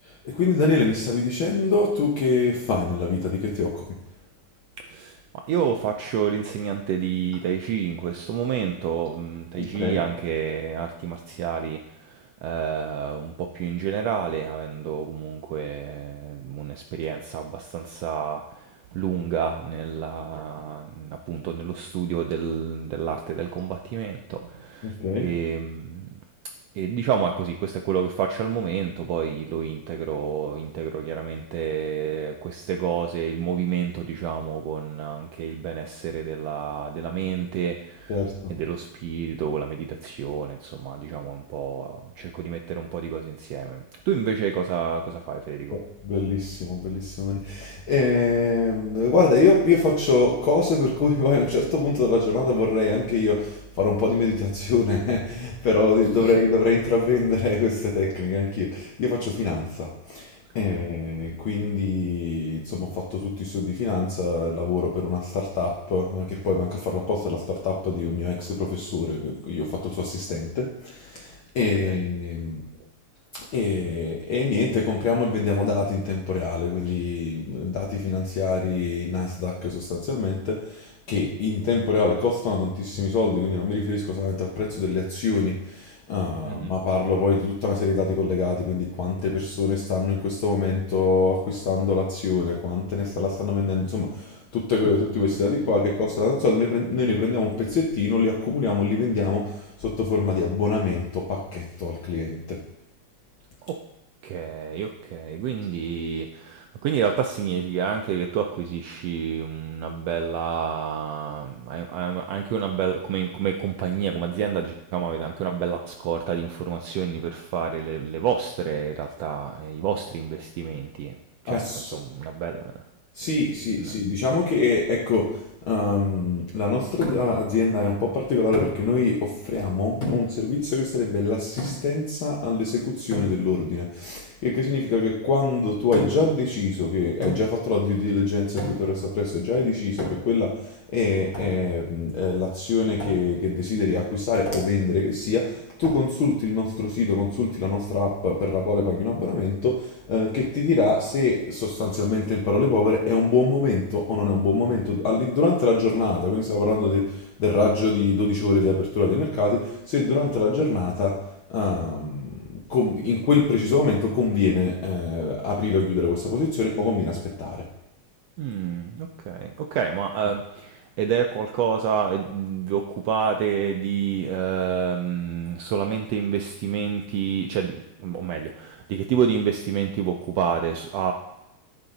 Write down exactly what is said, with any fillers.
E quindi Daniele mi stavi dicendo tu che fai nella vita, di che ti occupi? Ma io faccio l'insegnante di Tai Chi in questo momento, mh, Tai Ok. Chi anche arti marziali eh, un po' più in generale, avendo comunque un'esperienza abbastanza lunga nella- appunto nello studio del- dell'arte del combattimento. Ok. E, e diciamo è così, questo è quello che faccio al momento, poi lo integro, integro chiaramente queste cose, il movimento diciamo con anche il benessere della, della mente e Certo. dello spirito, con la meditazione, insomma diciamo un po', cerco di mettere un po' di cose insieme. Tu invece cosa, cosa fai Federico? Bellissimo, bellissimo. Ehm, guarda, io, io faccio cose per cui poi a un certo punto della giornata vorrei anche io fare un po' di meditazione, però dovrei, dovrei intraprendere queste tecniche anch'io. Io faccio finanza, e quindi insomma ho fatto tutti i studi di finanza, lavoro per una startup, che poi manca a farlo apposta, è la startup di un mio ex professore, io ho fatto il suo assistente. E, e- e niente, compriamo e vendiamo dati in tempo reale, quindi dati finanziari Nasdaq sostanzialmente, che in tempo reale costano tantissimi soldi, quindi non mi riferisco solamente al prezzo delle azioni, ah, Mhm. ma parlo poi di tutta una serie di dati collegati, quindi quante persone stanno in questo momento acquistando l'azione, quante ne sta- la stanno vendendo, insomma, tutte que- tutti questi dati qua che costano tanto soldi, noi pre- noi ne prendiamo un pezzettino, li accumuliamo e li vendiamo sotto forma di abbonamento, pacchetto al cliente. Ok, ok, quindi, quindi in realtà significa anche che tu acquisisci una bella, hai- hai anche una bella, come, come compagnia, come azienda, diciamo, avete anche una bella scorta di informazioni per fare le, le vostre, in realtà, i vostri investimenti, che è Ass- insomma una bella... Sì, sì, sì, diciamo che ecco, ehm, la nostra azienda è un po' particolare perché noi offriamo un servizio che sarebbe l'assistenza all'esecuzione dell'ordine. Il che significa che quando tu hai già deciso, che hai già fatto la due diligence e tutto il resto appresso, e già hai deciso che quella è, è, è l'azione che, che desideri acquistare o vendere che sia, tu consulti il nostro sito, consulti la nostra app per la quale paghi un abbonamento, eh, che ti dirà se sostanzialmente in parole povere è un buon momento o non è un buon momento Alli- durante la giornata, quindi stiamo parlando di- del raggio di dodici ore di apertura dei mercati, se durante la giornata ehm, com- in quel preciso momento conviene eh, aprire o chiudere questa posizione o conviene aspettare. Mm, ok, ok, ma eh, ed è qualcosa, eh, vi occupate di ehm, solamente investimenti, cioè, di- o meglio, di che tipo di investimenti vi occupate? S- A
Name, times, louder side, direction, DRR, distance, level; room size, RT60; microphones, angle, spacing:
voice 1, 0.0-3.8 9.6-10.0 24.8-25.3 38.1-38.3 45.7-72.6 73.3-102.6 121.5-122.0 123.1-125.4 125.7-161.2 161.5-162.3 162.7-167.7, left 4 dB, 70° left, -1 dB, 1.2 m, -24 dB
voice 2, 4.8-26.1 26.7-38.2 38.5-45.8 60.7-60.8 71.8-72.0 86.4-86.7 103.6-103.8 104.2-121.2 121.4-122.7 123.8-123.9 168.4-181.1, right 8 dB, 80° right, 4 dB, 1.5 m, -29 dB
sound 1, 127.0-127.4 128.5-128.8 130.0-130.4 131.6-132.0 133.1-133.4 135.9-136.3 137.2-137.6 138.6-138.9 140.0-140.4 141.3-141.6 143.0-143.2 144.4-144.8 145.8-146.1, equal, 30° left, 3.9 m, -31 dB
14.0 x 5.8 x 3.9 m, 0.89 s
omnidirectional pair, 3.5 m